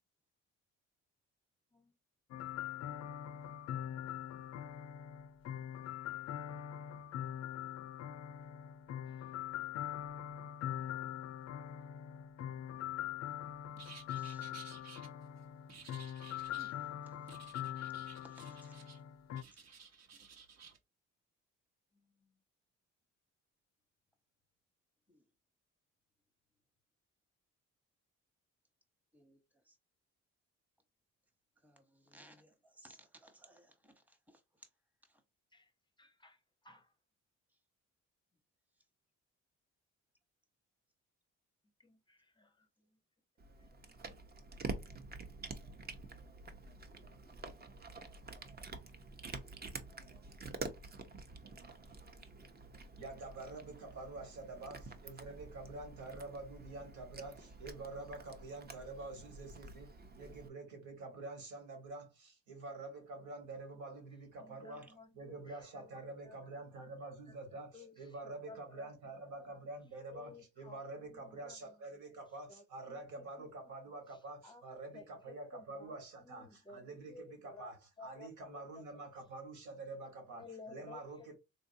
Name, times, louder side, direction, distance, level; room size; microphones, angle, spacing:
sound 1, 2.3-19.4, left 10 dB, 60° left, 0.4 m, -43 dB
sound 2, 13.8-15.1 15.7-16.8 17.3-19.0 19.3-20.8, right 5 dB, 60° right, 0.9 m, -56 dB
voice 1, 14.2-14.5 16.5-17.1 18.2-18.8 25.1-25.2 29.1-29.4 29.7-29.8 31.6-34.2 34.6-34.7, right 1 dB, 5° right, 0.9 m, -61 dB
voice 2, 36.0-36.4 36.6-36.9 41.8-42.7 64.4-65.4 65.7-66.6 67.3-67.9 68.5-68.9 69.5-69.6 70.1-71.6 72.5-72.6 72.9-73.0 73.4-73.5 74.4-74.6 74.9-75.0 75.5-75.9 76.2-77.7 78.0-78.6 78.9-79.0 80.4-81.0, left 4 dB, 15° left, 0.6 m, -55 dB
Cat, 43.4-60.5, right 3 dB, 30° right, 0.7 m, -48 dB
voice 3, 53.0-81.4, right 2 dB, 85° right, 1.6 m, -47 dB
3.7 x 2.5 x 2.6 m
cardioid pair, 90°, 30 cm